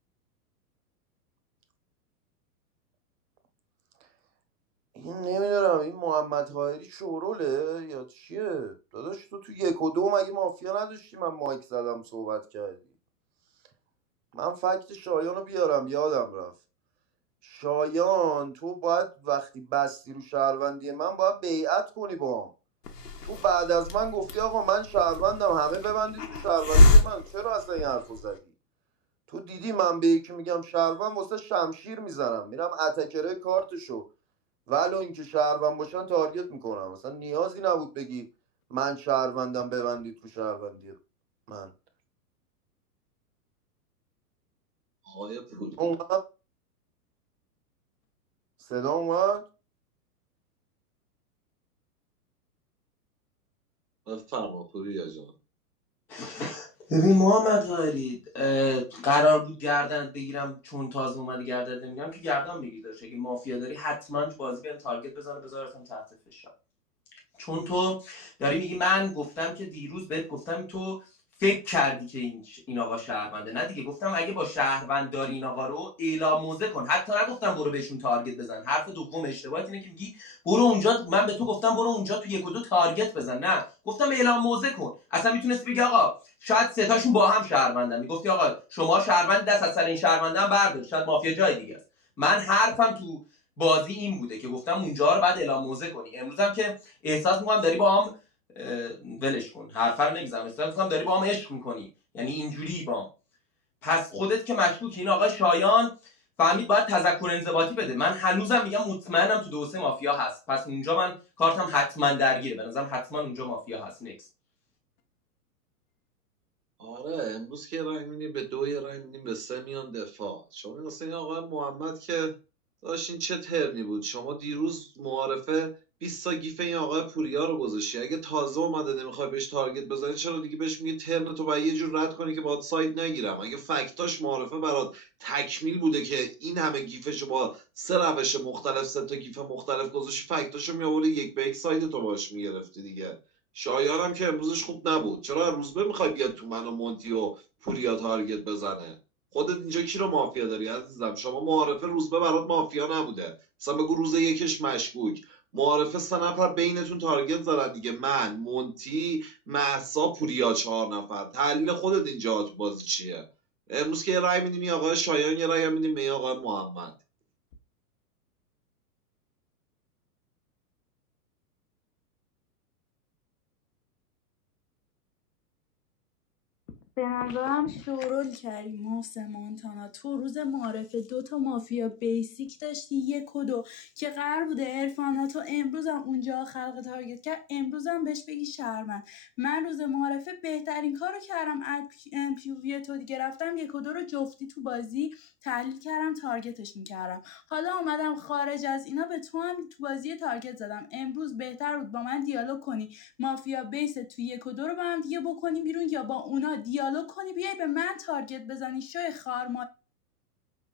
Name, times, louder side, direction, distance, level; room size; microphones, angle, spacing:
voice 1, 5.0-12.8 14.3-16.5 17.4-22.5 23.2-28.4 29.3-34.0 34.7-38.2 38.7-40.9 41.5-41.7 45.8-46.2 48.7-49.4, right 7 dB, 40° right, 1.0 m, -28 dB
Hiss, 22.8-28.3, left 2 dB, 80° left, 1.1 m, -24 dB
voice 2, 45.2-45.7 54.1-55.3 116.8-122.3 122.8-125.7 126.0-143.1 143.5-147.3 147.6-149.0 149.3-153.3 153.6-163.2 163.7-166.9, right 5 dB, 75° right, 1.5 m, -29 dB
voice 3, 56.1-66.0 66.3-66.4 67.5-70.9 71.4-86.1 86.4-91.8 92.2-93.2 93.6-96.7 97.0-98.1 98.6-101.9 102.1-103.1 103.8-105.9 106.4-111.1 111.4-114.1, left 3 dB, 5° left, 0.3 m, -26 dB
voice 4, 177.0-209.6, left 10 dB, 55° left, 0.9 m, -32 dB
5.1 x 3.8 x 2.3 m
hypercardioid pair, 115°, 47 cm